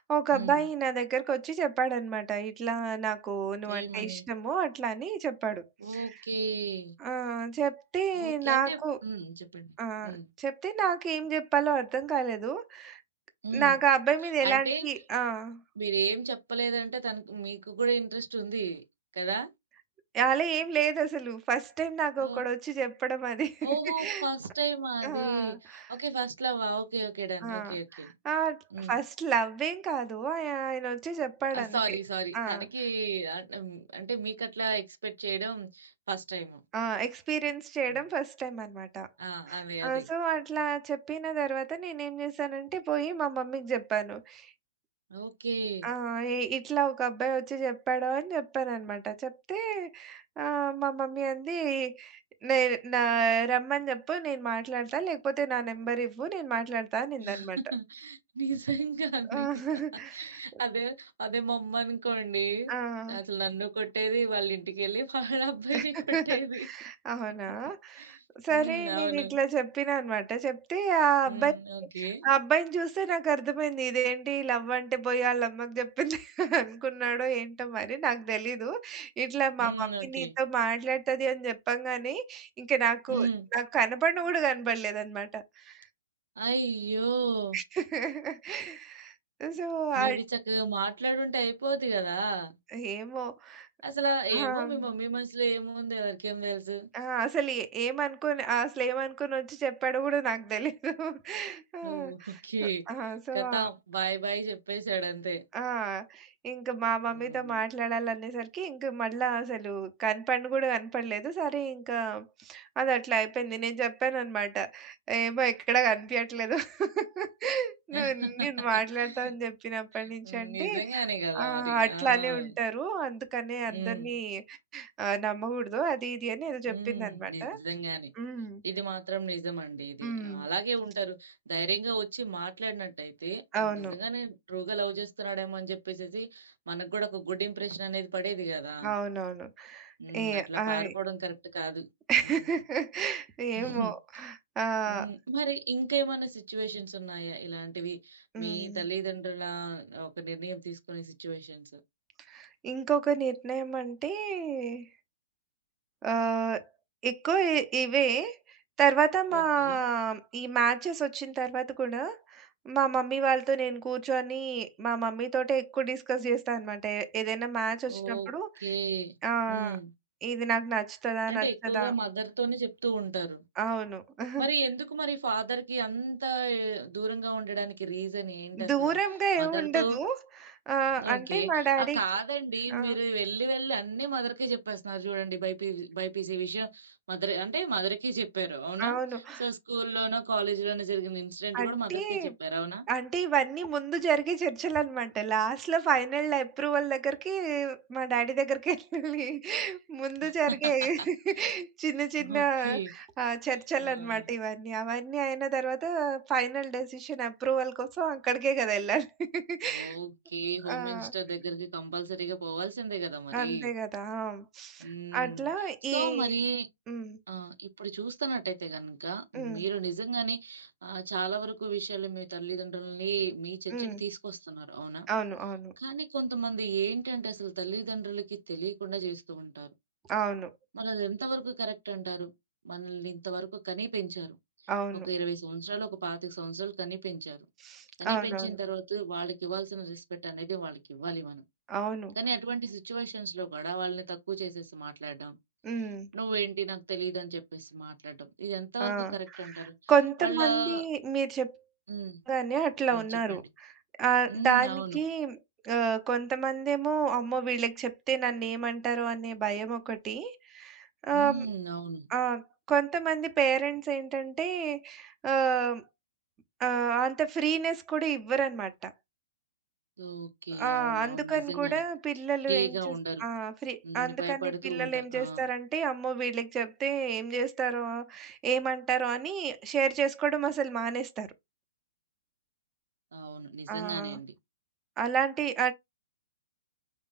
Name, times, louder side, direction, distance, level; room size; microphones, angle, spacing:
voice 1, 0.0-6.1 7.0-9.0 9.8-10.1 10.4-13.0 13.5-15.6 20.1-23.7 24.0-24.3 25.0-25.6 27.4-27.7 28.2-32.0 32.3-32.7 36.7-39.1 39.5-44.5 45.8-57.6 59.3-60.4 62.7-63.2 65.7-65.8 66.1-66.4 66.8-68.2 68.4-71.5 72.0-85.9 87.5-89.1 89.4-90.2 92.7-93.7 94.3-94.8 96.9-103.7 105.5-121.0 121.3-127.6 128.2-128.6 130.0-130.5 133.5-133.9 138.8-140.9 142.1-145.1 148.3-148.8 152.3-154.9 156.0-156.7 157.0-158.4 158.8-168.7 169.2-169.8 170.2-171.9 173.6-174.4 178.6-180.2 180.4-182.0 182.7-183.0 188.8-189.4 191.5-192.3 192.9-209.1 209.3-210.0 210.7-211.1 213.3-216.4 216.9-217.2 219.3-219.6 223.7-224.0 225.1-225.7 230.1-230.5 234.7-235.1 237.6-238.6 241.7-242.1 245.6-246.1 248.8-251.6 252.3-253.7 254.0-255.4 255.6-261.5 262.1-262.4 262.7-265.8 266.6-268.9 270.5-272.9 273.2-281.3 283.7-284.2 285.0-285.7, right 7 dB, 20° right, 0.7 m, -30 dB
voice 2, 3.6-4.3 5.8-6.9 8.1-9.7 10.0-10.3 13.4-13.8 14.4-14.9 15.8-18.8 19.1-19.5 22.2-22.5 23.6-28.1 28.7-29.0 31.5-36.6 37.9-38.0 39.2-40.1 45.1-45.9 57.2-59.5 60.1-62.7 63.1-66.7 68.0-68.2 68.5-69.4 71.3-72.3 79.6-80.3 83.1-83.5 86.4-87.6 89.9-92.5 93.8-96.9 101.8-102.9 103.3-105.4 107.1-107.6 117.9-118.6 119.0-119.3 119.9-122.5 123.7-124.1 126.7-128.1 128.6-138.9 140.0-141.9 143.6-143.9 144.9-151.8 159.3-159.8 167.9-168.3 168.6-169.2 169.5-169.9 171.3-173.4 174.4-179.0 179.4-180.0 181.0-192.8 200.2-200.7 202.2-202.9 203.8-204.2 209.7-213.7 214.8-215.5 215.9-216.7 217.3-225.1 225.8-229.7 230.7-232.3 232.6-234.4 235.1-237.4 238.0-241.4 242.2-245.4 246.1-249.9 250.2-250.8 251.9-252.2 252.9-253.0 253.3-253.4 254.3-255.0 261.1-262.1 270.0-271.8 272.5-273.2 273.8-275.5 283.1-284.3, right 5 dB, 85° right, 0.8 m, -33 dB
5.2 x 3.6 x 2.5 m
hypercardioid pair, 150°, 0 cm